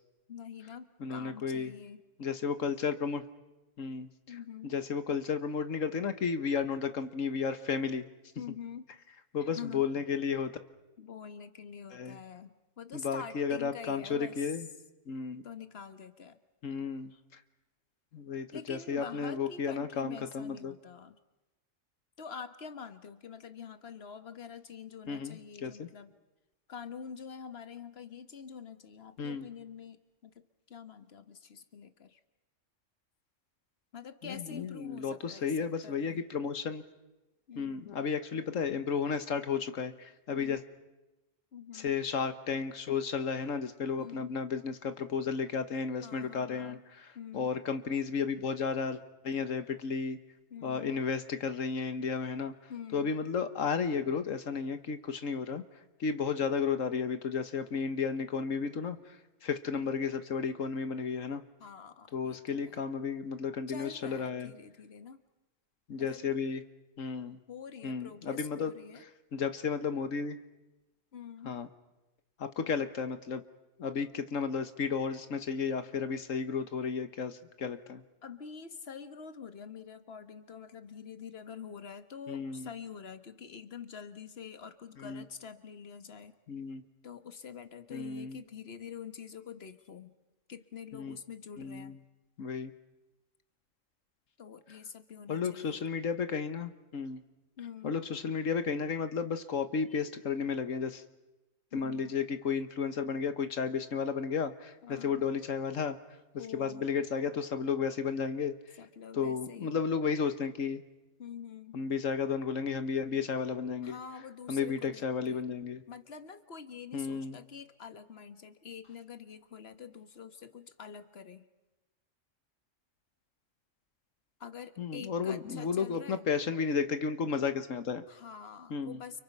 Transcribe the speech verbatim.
नहीं ना, उन्होंने काम कोई, चाहिए। जैसे वो कल्चर प्रमोट, हम्म, हम्म। जैसे वो कल्चर प्रमोट नहीं करते ना कि we are not the company we are family. हम्म। वो बस बोलने के लिए होता बोलने के लिए है। होता है। वो तो बाकी अगर स्टार्टिंग आप का ही है कामचोरी बस, किए, हम्म, तो निकाल देते हैं। हम्म, वही तो, जैसे ही लेकिन आपने बाहर वो की किया ना कंट्री काम में खत्म ऐसा नहीं मतलब। होता। तो आप क्या मानते हो कि मतलब यहाँ का लॉ वगैरह चेंज हम्म, होना हम्म, चाहिए, कैसे? मतलब कानून जो है हमारे यहाँ का ये चेंज होना चाहिए आपके हम्म, ओपिनियन में? मतलब क्या मानते हो आप इस चीज को लेकर? मतलब कैसे इम्प्रूव नहीं हो लॉ तो सकता है इस सही है, बस सेक्टर वही है में? कि प्रमोशन, हम्म। हम्म, अभी एक्चुअली पता है इम्प्रूव होना स्टार्ट हो चुका है। अभी हम्म। हम्म। जैसे शार्क टैंक शोज चल रहा है ना, जिसपे लोग अपना हम्म। अपना बिजनेस का प्रपोजल लेके आते हैं, हाँ, इन्वेस्टमेंट उठा हाँ, रहे हाँ। हैं। हम्म। और कंपनीज भी अभी बहुत ज़्यादा आ रही हैं रैपिडली, हम्म। इन्वेस्ट कर रही हैं इंडिया में, है ना। तो हम्म। अभी मतलब आ रही है ग्रोथ, ऐसा नहीं है कि कुछ नहीं हो रहा, कि बहुत ज़्यादा ग्रोथ आ रही है अभी तो। जैसे अपनी इंडियन इकोनॉमी भी तो ना फिफ्थ नंबर की सबसे बड़ी इकोनॉमी बन गई है ना। हाँ, तो ये उसके तो लिए है। काम अभी मतलब चल कंटिन्यूस रहा चल रहा है है। धीरे धीरे ना, मतलब जैसे अभी, हम्म, हो रही है, हम्म, अभी प्रोग्रेस हो मतलब रही है। जब से मतलब मोदी, हम्म। हाँ, आपको क्या लगता है मतलब अभी कितना मतलब स्पीड और इसमें चाहिए, या फिर अभी सही ग्रोथ हो रही है, क्या क्या लगता है? अभी सही ग्रोथ हो रही है मेरे अकॉर्डिंग, तो मतलब धीरे धीरे अगर हो रहा है तो हम्म, सही हो रहा है, क्योंकि एकदम जल्दी से और कुछ हम्म, गलत स्टेप ले लिया जाए हम्म, तो उससे बेटर तो यही है हम्म, कि धीरे धीरे उन चीजों को देखो, कितने लोग हम्म, उसमें जुड़ रहे हैं। हम्म, वही। तो ये सब भी और होना लोग चाहिए। सोशल मीडिया पे कहीं ना, हम्म, और हम्म। लोग सोशल मीडिया पे कहीं ना कहीं मतलब बस कॉपी पेस्ट करने में लगे हैं। जैसे मान हम्म। लीजिए कि कोई इन्फ्लुएंसर बन गया, कोई चाय बेचने वाला बन गया, जैसे वो हाँ। डॉली चाय वाला, ओ। उसके पास बिल गेट्स आ गया तो सब लोग वैसे ही बन जाएंगे। सब लोग तो वैसे ही। मतलब लोग वही सोचते हैं कि हम्म। हम्म। हम भी चाय का दुकान खोलेंगे, हम भी एम बी ए चाय वाला बन जाएंगे, हाँ, वो हम भी दूसरे को बी टेक चाय देख वाली के, बन जाएंगे। मतलब ना कोई ये नहीं हम्म, सोचता कि एक अलग माइंडसेट, एक ने अगर ये खोला है तो दूसरा उससे कुछ अलग करे। अगर हम्म, एक और का वो अच्छा वो लोग चल रहा अपना है। पैशन भी नहीं देखते कि उनको मजा किस में आता है। हाँ, वो हम्म, बस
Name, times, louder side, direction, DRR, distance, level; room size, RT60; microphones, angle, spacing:
voice 1, 0.3-2.0 4.3-4.7 8.3-8.9 9.4-9.8 11.0-14.3 15.4-16.4 17.1-17.2 18.5-21.2 22.2-26.1 26.7-32.2 33.9-36.2 37.5-37.9 40.3-40.6 41.5-42.0 44.0-44.4 46.0-46.8 47.1-47.5 50.5-51.0 52.7-53.1 61.6-62.8 63.7-65.2 66.0-66.3 67.5-69.0 71.1-71.5 78.2-86.3 87.0-90.1 90.5-92.0 94.4-95.8 97.6-97.9 99.9-100.0 101.7-102.2 104.8-105.3 106.4-106.9 108.8-109.7 111.2-111.8 113.8-115.4 115.9-121.5 124.4-126.3 128.1-129.2, left 7 dB, 55° left, 10 dB, 1.6 m, -46 dB
voice 2, 1.0-1.7 2.2-3.2 3.8-4.1 4.6-8.0 9.3-10.5 11.9-12.2 12.9-14.7 15.1-15.4 16.6-17.4 18.1-20.7 25.1-25.9 29.2-29.5 34.2-36.8 37.6-40.6 41.7-49.0 49.2-50.2 50.6-55.6 56.0-59.2 59.4-61.4 62.1-64.5 65.9-66.6 67.0-67.4 67.8-68.7 69.3-70.4 71.4-71.7 72.4-73.4 73.8-78.0 82.3-82.7 85.0-85.2 86.5-86.8 87.9-88.4 90.9-91.2 91.6-92.0 92.4-92.7 95.3-97.2 97.8-101.0 101.7-106.0 106.5-108.8 109.1-110.8 111.7-114.0 114.5-115.8 116.9-117.4 124.8-128.0 128.7-129.0, left 6 dB, 80° left, 10 dB, 1.6 m, -33 dB
30.0 x 29.5 x 5.5 m, 1.0 s
omnidirectional pair, 1.3 m